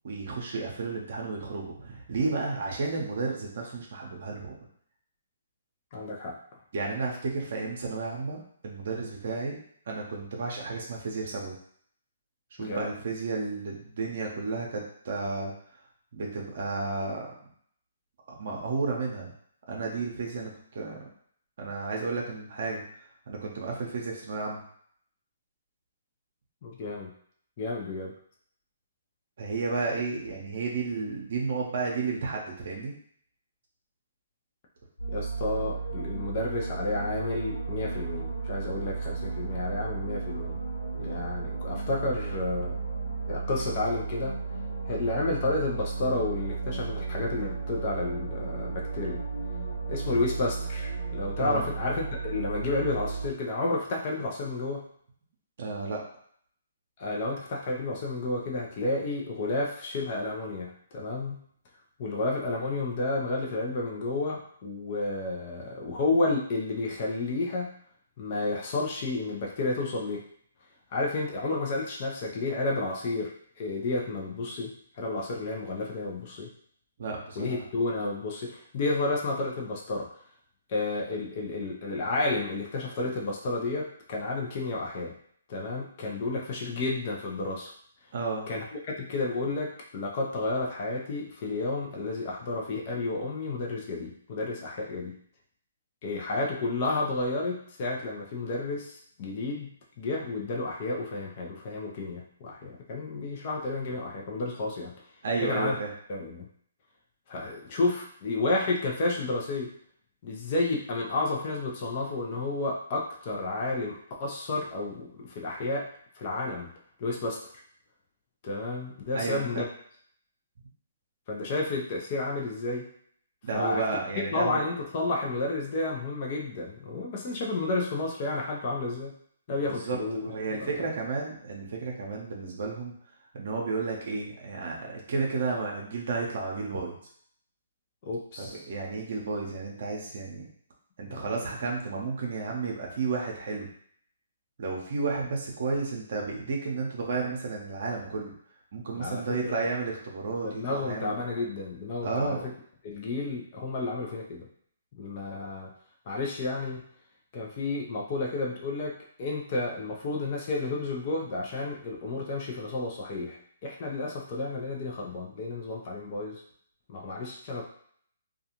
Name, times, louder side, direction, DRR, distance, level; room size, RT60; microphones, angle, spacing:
voice 1, 0.0-4.5 6.7-9.6 9.9-11.5 12.6-15.8 16.1-17.3 18.4-19.3 19.7-21.1 21.6-22.8 23.3-24.6 29.4-32.9 51.4-51.6 55.6-56.0 77.0-77.6 88.1-88.5 105.2-105.9 119.1-119.6 123.4-124.6 129.8-132.9 133.3-137.0 138.4-140.5 141.0-143.7 144.6-148.3 148.7-151.2 152.0-152.4, right 4 dB, 60° right, -1 dB, 0.6 m, -32 dB
voice 2, 5.9-6.4 12.6-12.9 26.6-27.1 27.6-28.1 35.1-40.6 40.9-42.8 43.3-44.4 44.8-49.2 49.9-54.8 57.0-61.4 62.0-67.7 68.2-70.2 70.9-76.5 77.4-80.1 80.7-85.1 85.5-87.7 88.5-95.2 96.0-99.7 100.0-104.9 105.4-105.8 106.1-106.5 107.3-109.7 110.2-115.9 116.2-116.7 117.0-117.4 118.4-119.6 121.3-122.9 123.5-123.8 124.3-129.1 129.5-130.9 138.0-138.6 141.1-141.2 149.0-149.7 150.4-152.4 152.8-154.5 154.9-155.7 156.1-156.8 157.3-166.4 166.9-167.6, left 2 dB, 40° left, -1 dB, 0.6 m, -31 dB
sound 1, 35.0-53.3, right 4 dB, 75° left, 0.7 m, -34 dB
2.4 x 2.3 x 2.9 m, 0.62 s
hypercardioid pair, 140°, 0 cm